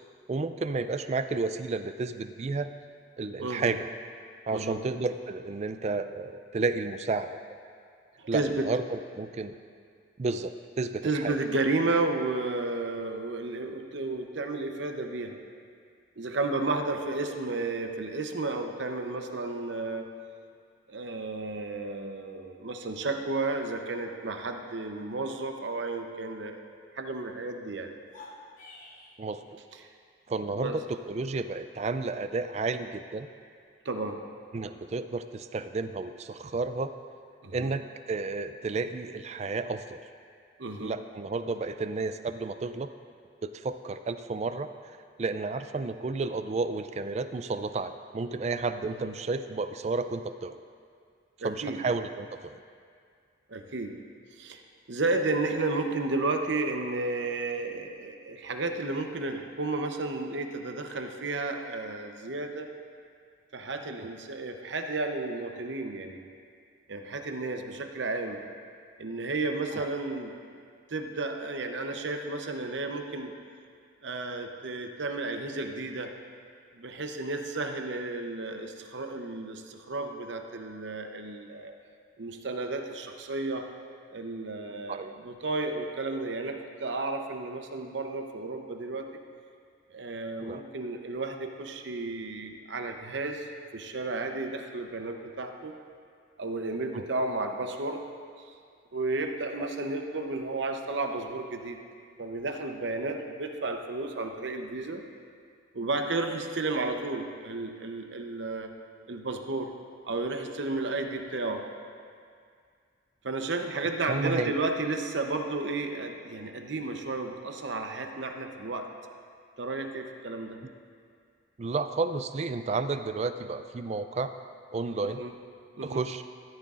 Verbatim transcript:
وممكن ما يبقاش معاك الوسيلة اللي تثبت بيها ال اهم، الحاجة، عشان اهم. تقدر ت إن أنت آآ تلاقي المساعدة يعني. لأ تثبت النهارده أنت ممكن بالضبط، تثبت تثبت الحاجة. الجريمة و وال وت وتعمل إفادة بيها، إذا كان بمحضر في اسم في القسم أو تعمل مثلًا آآ مثلًا شكوى إذا كانت مع حد موظف أو أيًا كان، حاجة من الحاجات دي يعني. مضبوط. فالنهارده بس. التكنولوجيا بقت عاملة أداء عالي جدًا طبعًا. إنك بتقدر تستخدمها وتسخّرها اهم. إنك آآ تلاقي الحياة أفضل. لأ، اهم. النهارده بقت الناس قبل ما تغلط بتفكّر ألف مرّة، لإن عارفة إن كل الأضواء والكاميرات مسلّطة عليك، ممكن أي حد أنت مش اهم. شايفه بقى بيصوّرك وأنت بتغلط، فمش أكيد. هتحاول إن أنت تغلط. أكيد. زائد إن إحنا ممكن دلوقتي إن الحاجات اللي ممكن الحكومة مثلًا إيه، تتدخّل فيها آآ زيادة في حياة الإنسا في حياة يعني المواطنين يعني، يعني في حياة الناس بشكل عام، إن هي إمم. مثلًا تبدأ يعني أنا شايف مثلًا إن هي ممكن آآ ت تعمل أجهزة جديدة، بحيث إن هي تسهّل الاستخرا الاستخراج بتاعة ال ال المستندات الشخصية، ال صحيح. البطايق والكلام ده، يعني أنا كنت أعرف إن مثلًا برّه في أوروبا دلوقتي آآ نعم. ممكن الواحد يخش ي على جهاز في الشارع عادي يدخّل البيانات بتاعته أو الإيميل إمم. بتاعه مع الباسورد، ويبدأ مثلًا يطلب إن هو عايز يطلّع باسبور جديد، فبيدخّل البيانات وبيدفع الفلوس عن طريق الفيزا، وبعد كده يروح يستلم على طول ال ال ال الباسبور، أو يروح يستلم الآي دي بتاعه. فأنا شايف الحاجات دي والله عندنا هي دلوقتي لسه برضه إيه، قد يعني قديمة شوية وبتأثّر على حياتنا إحنا في الوقت، أنت رأيك إيه في الكلام ده؟ لأ خالص ليه، أنت عندك دلوقتي بقى في موقع online اهم. اهم. تخش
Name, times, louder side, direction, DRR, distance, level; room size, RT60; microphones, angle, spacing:
voice 1, 0.3-2.7 3.2-3.9 4.5-7.4 8.3-9.6 10.2-11.4 29.2-29.6 30.3-33.3 34.5-36.9 37.5-40.0 40.8-42.9 43.4-44.7 45.2-50.6 51.4-52.6 69.8-69.9 84.9-85.1 90.4-90.6 96.9-97.1 99.6-99.7 113.8-114.5 121.6-124.3 124.7-125.2 125.8-126.2, right 3 dB, 35° right, 10 dB, 0.3 m, -32 dB
voice 2, 3.4-3.7 4.5-4.8 8.2-8.7 11.0-15.4 16.2-20.1 20.9-26.6 26.9-28.0 29.7-29.9 30.5-30.8 33.8-34.2 37.4-37.7 40.6-40.9 48.8-49.1 51.4-51.8 53.5-53.9 54.4-54.6 54.9-62.7 63.5-66.2 66.9-68.4 69.0-70.4 70.9-73.3 74.0-76.1 76.7-81.7 82.2-83.7 84.1-89.2 89.9-95.7 96.4-98.1 98.9-101.8 102.2-105.0 105.7-108.7 109.1-109.8 110.0-111.7 113.2-118.9 119.6-120.6 125.0-125.3 125.8-126.0, right 2 dB, 65° right, 5 dB, 0.8 m, -32 dB
sound 1, 28.0-29.2, left 2 dB, 85° left, 2.5 m, -48 dB
14.0 x 13.0 x 2.5 m, 2.2 s
head